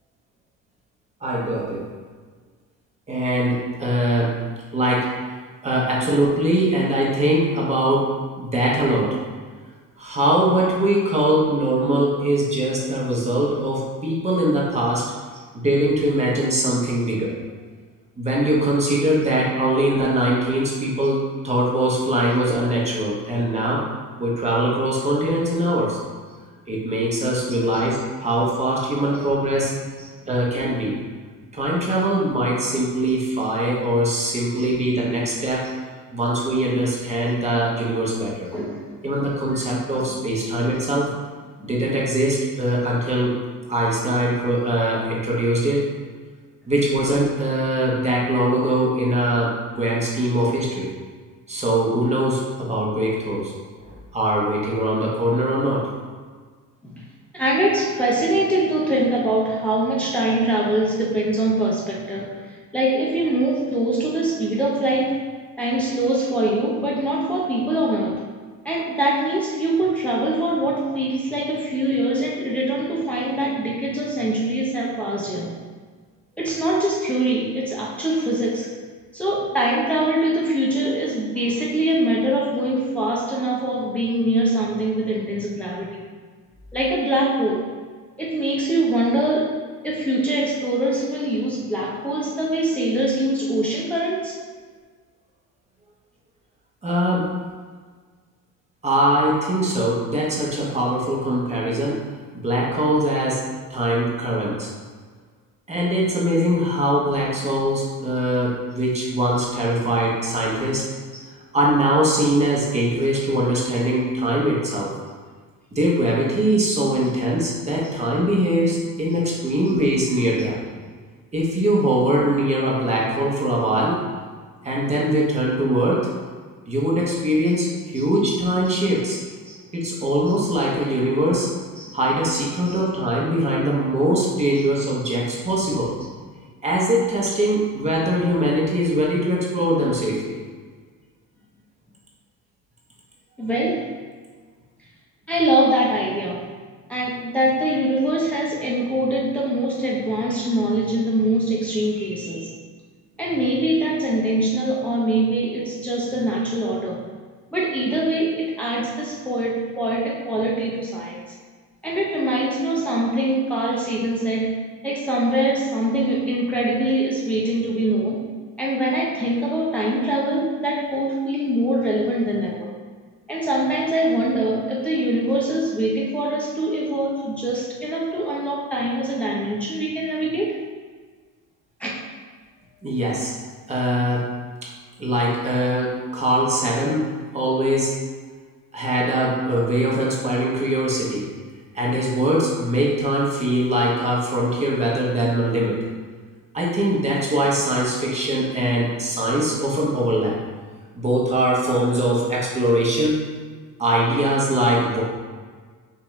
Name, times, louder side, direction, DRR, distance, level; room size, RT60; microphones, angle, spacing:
voice 1, 1.2-1.8 3.1-4.4 4.7-5.4 5.6-9.2 10.0-15.1 15.5-17.3 18.2-23.8 24.2-26.0 26.7-29.7 30.3-30.9 31.5-35.7 36.1-38.5 39.0-41.1 41.6-43.4 43.7-45.8 46.7-50.9 51.5-53.5 54.1-55.9 96.8-97.4 98.8-102.0 102.3-103.4 103.7-104.7 105.7-110.8 111.5-114.9 115.7-120.6 121.3-124.1 124.6-126.1 126.7-129.2 129.7-131.5 131.9-135.9 136.6-140.4 182.8-183.3 183.7-184.3 184.6-184.7 185.0-187.0 187.3-187.9 188.7-191.3 191.7-195.8 196.5-200.4 200.9-203.2 203.8-205.0, right 1 dB, 20° right, -4 dB, 1.1 m, -21 dB
voice 2, 29.1-29.6 30.0-30.1 34.6-34.7 38.5-40.2 41.6-41.7 56.8-57.0 57.3-65.2 65.6-68.2 68.6-75.5 76.4-78.7 79.1-86.0 86.7-87.6 88.2-89.5 89.8-94.3 111.1-111.2 117.8-117.9 119.1-119.3 119.6-119.7 127.9-128.1 129.4-129.6 130.3-130.4 131.7-131.9 132.6-132.9 134.5-134.6 136.2-136.3 143.4-143.8 145.3-146.4 146.9-152.5 153.2-157.0 157.5-161.3 161.8-164.5 164.8-168.2 168.6-172.7 173.3-180.5 181.8-182.0, right 1 dB, 5° left, -5 dB, 0.7 m, -23 dB
5.9 x 2.8 x 3.2 m, 1.5 s
cardioid pair, 120°, 34 cm